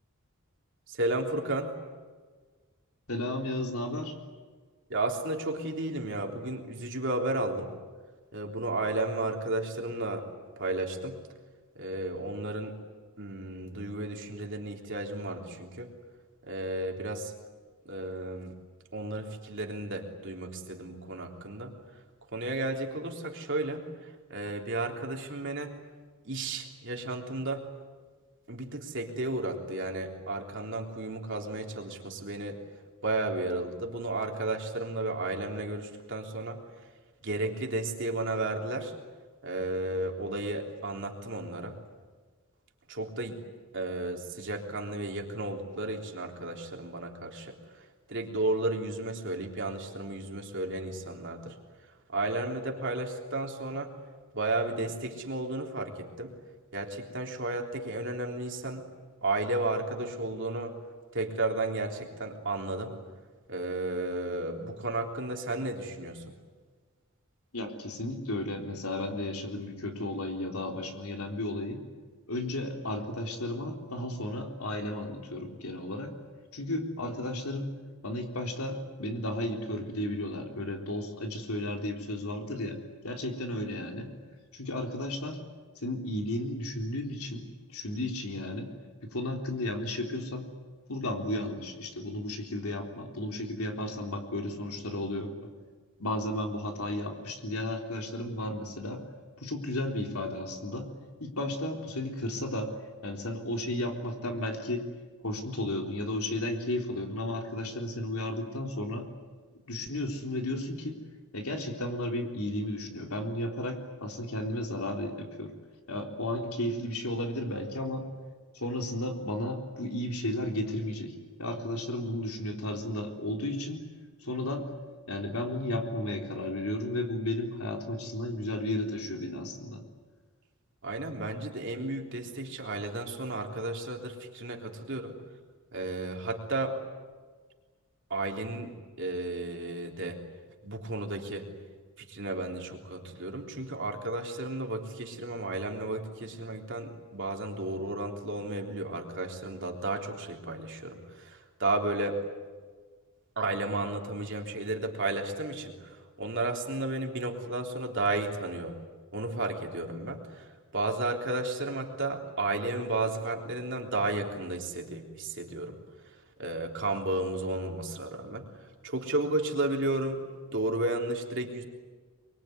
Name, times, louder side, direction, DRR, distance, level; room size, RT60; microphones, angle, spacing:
voice 1, 0.9-1.7 4.9-7.7 8.3-10.3 10.6-11.2 11.8-12.8 13.2-15.9 16.5-17.3 17.9-18.5 18.9-21.7 22.3-25.8 26.2-27.7 28.5-32.6 33.0-36.6 37.2-38.9 39.4-41.8 42.9-43.4 43.7-51.5 52.1-53.9 54.3-56.3 56.7-58.8 59.2-60.7 61.1-62.9 63.5-66.2 130.8-135.1 135.7-136.8 138.1-140.2 140.6-141.5 142.0-152.2 153.4-158.8 159.1-165.8 166.4-168.5 168.8-171.6, right 2 dB, 60° right, 2 dB, 3.5 m, -33 dB
voice 2, 3.1-4.1 67.5-71.8 72.3-76.1 76.5-77.7 78.0-82.8 83.0-84.1 84.5-85.4 85.8-88.7 89.0-90.5 90.9-95.5 96.0-99.0 99.4-100.9 101.2-102.7 103.0-104.8 105.2-109.1 109.7-111.0 111.3-115.5 115.9-118.1 118.5-123.8 124.2-124.7 125.1-129.8, left 1 dB, 90° left, 3 dB, 3.9 m, -33 dB
24.0 x 23.5 x 9.7 m, 1.4 s
head